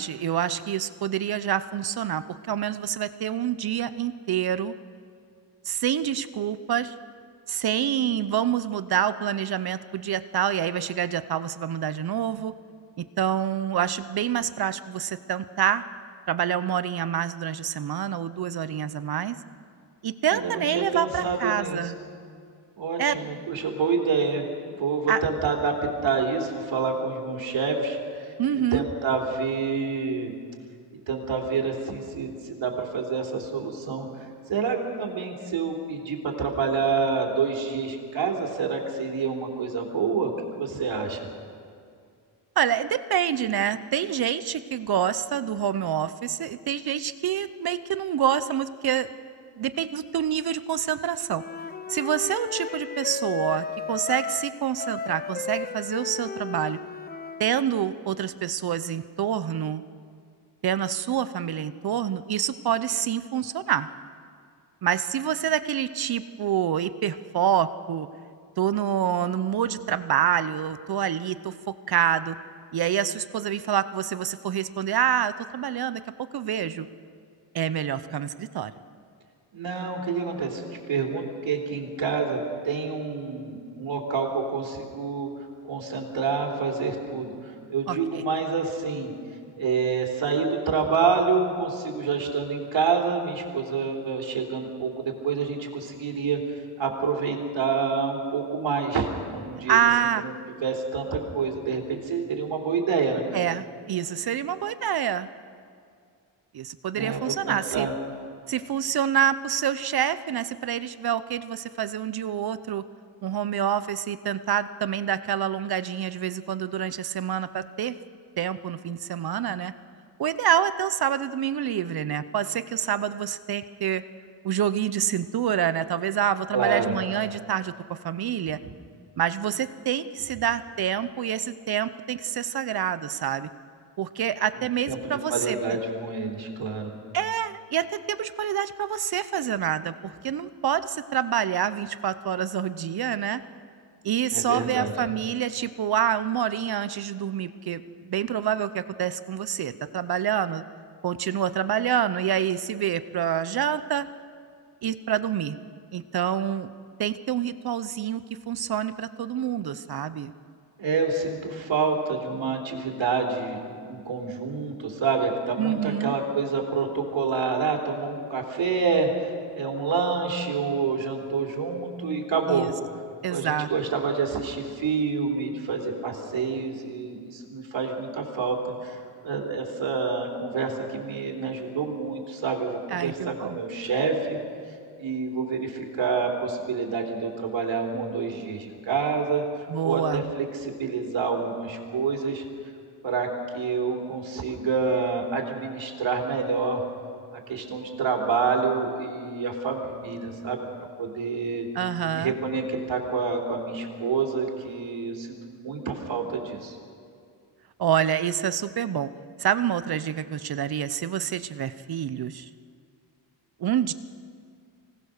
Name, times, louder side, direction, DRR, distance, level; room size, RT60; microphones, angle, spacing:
voice 1, 0.0-4.7 5.6-6.9 7.5-12.5 13.0-15.8 16.3-19.4 20.0-22.0 23.0-23.2 25.1-25.2 28.4-28.9 42.6-49.1 49.6-51.4 51.9-56.8 57.4-59.8 60.6-63.9 64.8-68.1 68.6-71.5 71.9-72.4 72.7-76.0 76.3-76.9 77.5-78.7 87.9-88.2 99.7-100.2 103.3-105.3 106.5-107.9 108.5-112.8 113.2-118.0 118.4-119.7 120.2-124.0 124.4-128.6 129.2-133.5 134.0-135.6 137.1-143.4 144.0-147.8 148.1-150.6 151.0-154.1 154.8-155.6 155.9-156.7 157.0-160.3 165.6-166.1 172.5-172.7 173.2-173.7 182.9-183.6 189.7-190.3 201.7-202.3 207.8-209.1 209.4-212.5 213.6-213.9, right 10 dB, 55° right, 14 dB, 0.7 m, -27 dB
voice 2, 20.3-21.8 22.8-24.5 24.7-30.3 31.1-40.3 40.6-41.2 79.5-82.4 82.6-85.3 85.6-89.1 89.6-96.4 96.8-99.8 100.2-100.3 100.6-103.2 106.9-107.9 126.5-126.9 128.6-128.7 134.5-136.9 144.3-144.9 160.8-172.7 173.3-179.0 179.2-184.4 185.0-189.4 189.8-192.4 193.0-196.8 197.3-200.7 201.0-201.7 202.1-206.8, right 5 dB, 80° right, 1 dB, 3.4 m, -27 dB
Wind instrument woodwind instrument, 51.3-57.6, left 4 dB, 20° left, 0.7 m, -34 dB
24.5 x 18.0 x 6.6 m, 2.2 s
wide cardioid pair, 130°, 45 cm